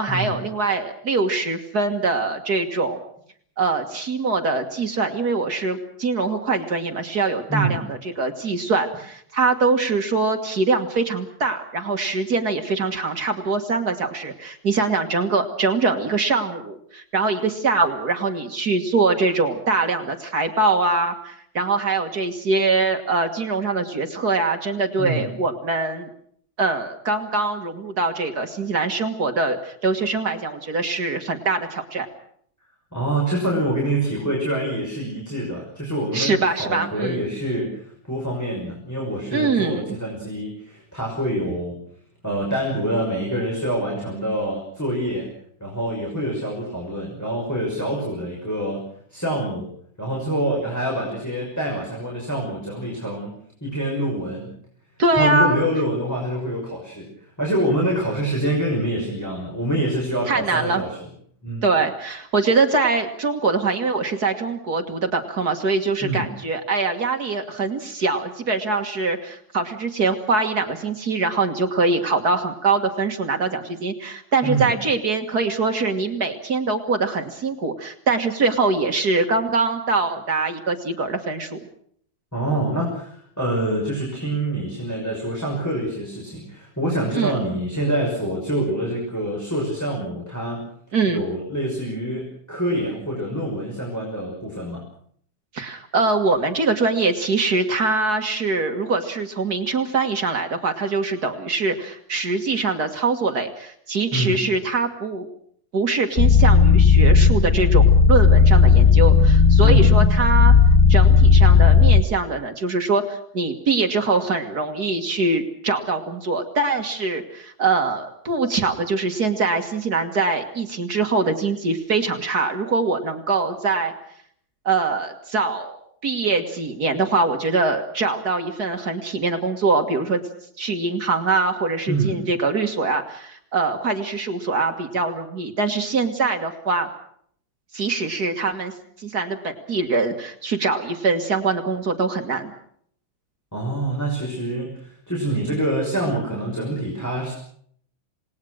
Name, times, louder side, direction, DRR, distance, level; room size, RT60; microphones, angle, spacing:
voice 1, 0.0-3.0 3.6-26.1 26.6-32.1 36.1-37.2 39.3-40.0 55.0-55.6 60.3-60.8 61.6-81.6 87.1-87.4 90.9-91.2 95.5-105.3 105.7-110.5 110.9-123.9 124.7-125.8 126.0-130.2 130.6-136.9 137.7-138.7 139.0-142.5, right 3 dB, 50° right, 6 dB, 2.2 m, -23 dB
voice 2, 32.9-36.3 36.6-41.8 42.2-45.3 45.6-48.8 49.1-49.7 50.0-53.3 53.6-54.5 55.1-57.1 57.4-61.0 61.4-61.6 66.0-66.3 74.4-74.7 82.3-90.7 91.1-94.8 104.1-104.4 109.6-110.0 131.9-132.2 143.5-147.3, right 1 dB, 10° left, -2 dB, 6.0 m, -25 dB
sound 1, 106.2-112.0, left 5 dB, 50° left, 0.3 m, -13 dB
27.5 x 19.5 x 6.4 m, 0.63 s
omnidirectional pair, 2.3 m